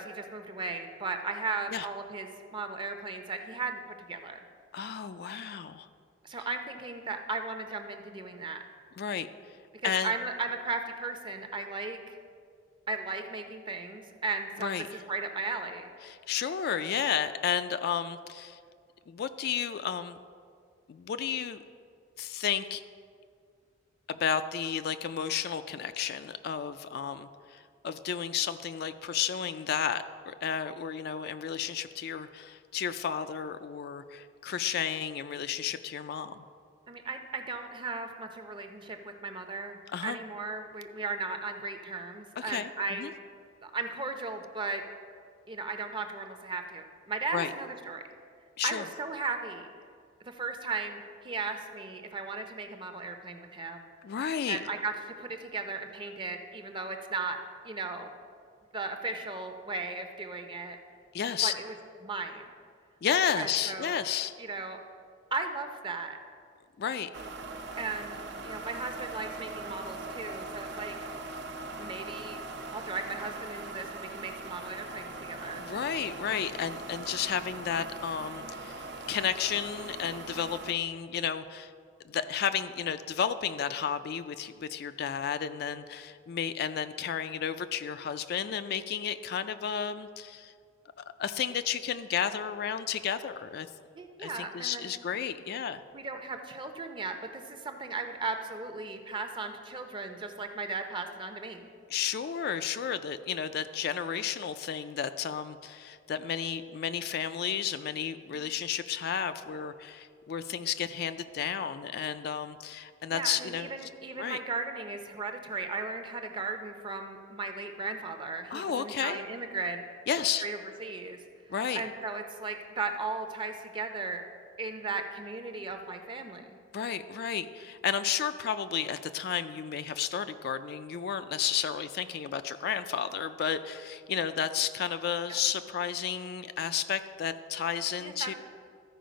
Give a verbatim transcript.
he just moved away, but I have Yeah. all of his model airplanes that he hadn't put together. Oh, wow. So I'm thinking that I wanna jump into doing that Right. because And I'm a I'm a crafty person. I like I like making things, and so this is right. right up my alley. Sure, yeah. And um what do you um what do you think about the like emotional connection of um of doing something like pursuing that uh, or you know in relationship to your to your father or crocheting in relationship to your mom. I mean, I I don't have much of a relationship with my mother Uh-huh. anymore. We we are not on great terms, and Okay. I Hmm. I'm cordial, but, you know, I don't talk to her unless I have to. My dad is Right. another story. I was Sure. so happy the first time he asked me if I wanted to make a model airplane with him, and I Right. got to put it together and paint it, even though it's not, you know, the official way of doing it, but it Yes. was mine. And Yes. so, Yes. you know, I love that. Right. And, you know, my husband likes making models too, so it's like maybe I'll drag my husband into this and we can make some model airplanes together. Right, right. And and just having that um connection and developing, you know, that having, you know, developing that hobby with y- with your dad and then may and then carrying it over to your husband and making it kind of um a thing that you can gather around together. I, th- Y- I think Yeah, and is is then great. Yeah. we don't have children yet, but this is something I would absolutely pass on to children, just like my dad passed it on to me. Sure, sure. That you know that generational thing that um that many many families and many relationships have where where things get handed down and um and Yeah, I that's you mean, know even even my right. gardening is hereditary. I learned how to garden from my late grandfather. He was Oh, an Italian okay. immigrant from straight Yes. overseas, and Right. so it's like that all ties together in that community of my family. Right, right. And I'm sure probably at the time you may have started gardening, you weren't necessarily thinking about your grandfather, but you know, that's kind of a surprising aspect that ties Yeah, into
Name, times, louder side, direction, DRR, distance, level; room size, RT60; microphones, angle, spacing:
voice 1, 0.0-4.4 6.2-8.6 9.8-12.2 12.9-15.9 36.9-43.0 43.6-44.8 45.5-48.0 48.6-49.7 50.2-53.9 54.5-57.4 57.6-58.1 58.7-60.8 61.4-61.7 62.0-62.4 63.4-64.1 64.4-64.8 65.3-66.2 67.8-70.9 71.8-72.4 72.7-75.7 93.9-94.9 95.9-101.7 108.3-108.4 113.1-119.8 120.4-121.2 121.4-124.2 124.6-126.5 135.3-135.4 138.0-138.3, right 3 dB, 25° right, 6 dB, 0.6 m, -36 dB
voice 2, 4.7-5.9 9.0-9.3 9.8-10.1 14.6-14.9 16.0-18.6 19.1-20.2 20.9-21.6 22.2-22.8 24.1-36.4 39.9-40.2 42.4-42.7 43.0-43.1 47.3-47.5 48.6-48.9 54.0-54.6 61.1-61.5 63.0-64.3 66.8-67.1 75.5-81.7 82.0-90.5 91.2-93.7 94.2-95.8 101.9-113.7 114.2-114.4 118.5-119.2 120.1-120.5 121.5-121.8 126.7-138.3, left 8 dB, 60° left, 11 dB, 0.3 m, -32 dB
sound 1, 67.1-80.7, right 3 dB, 65° right, 0.6 m, -41 dB
13.5 x 4.7 x 5.1 m, 2.2 s
head